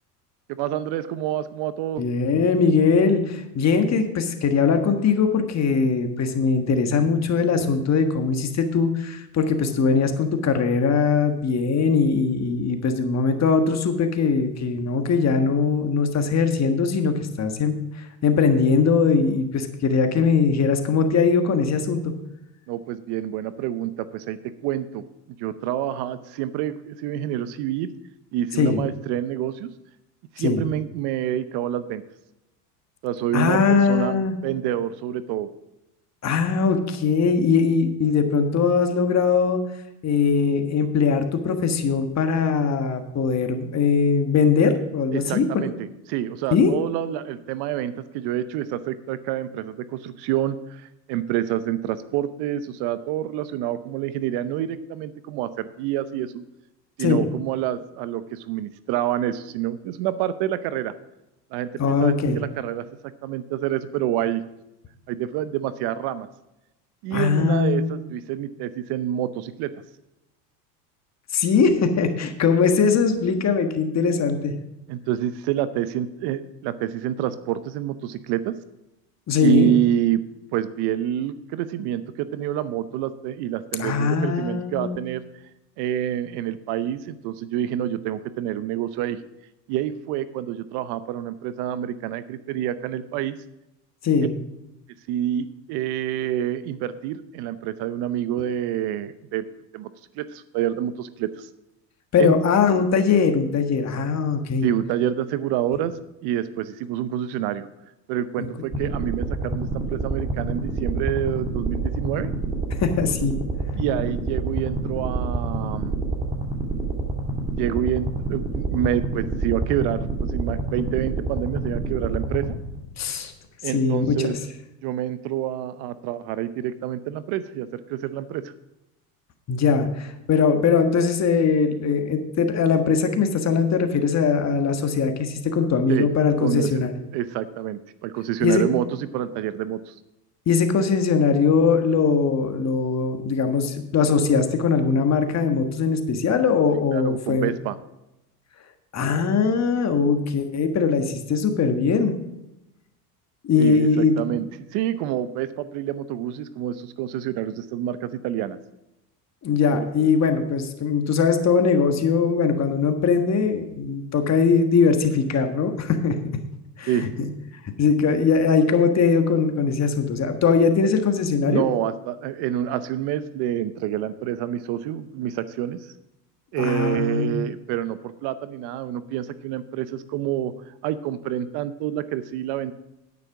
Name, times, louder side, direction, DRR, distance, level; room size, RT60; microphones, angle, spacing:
voice 1, 0.6-2.0 22.7-25.0 25.4-27.9 28.3-29.7 30.3-32.0 33.0-34.2 34.4-35.5 45.1-56.4 57.0-60.9 61.5-62.9 63.2-64.4 65.1-66.3 67.0-69.7 74.9-78.5 79.4-80.2 80.5-85.2 85.8-89.2 89.7-93.4 95.1-99.4 99.7-99.9 100.2-101.5 102.2-102.4 104.6-105.9 106.2-107.7 108.1-112.3 113.7-116.0 117.6-122.6 123.6-124.4 124.8-128.5 135.9-136.1 136.4-136.8 137.1-139.9 146.9-147.8 153.6-154.5 154.7-158.6 159.7-160.1 166.9-167.1 171.4-175.9 176.5-182.7, right 11 dB, 55° right, 14 dB, 0.8 m, -27 dB
voice 2, 2.0-22.1 28.6-28.8 30.4-30.6 33.3-34.4 36.2-39.6 40.0-45.6 46.5-46.7 57.0-57.3 61.8-62.4 67.1-67.9 71.3-74.5 79.3-79.7 83.8-85.0 94.0-94.3 102.1-104.7 108.4-108.5 112.8-113.3 123.0-123.3 123.7-124.3 129.5-136.9 138.4-138.6 140.5-147.5 148.9-152.1 153.4-154.4 159.4-166.2 166.8-167.1 167.6-171.6 176.6-177.4, left 5 dB, 35° left, 7 dB, 1.5 m, -21 dB
sound 1, 108.7-123.1, right 2 dB, 15° right, 2.3 m, -28 dB
9.8 x 9.3 x 4.8 m, 0.90 s
hypercardioid pair, 90°, 47 cm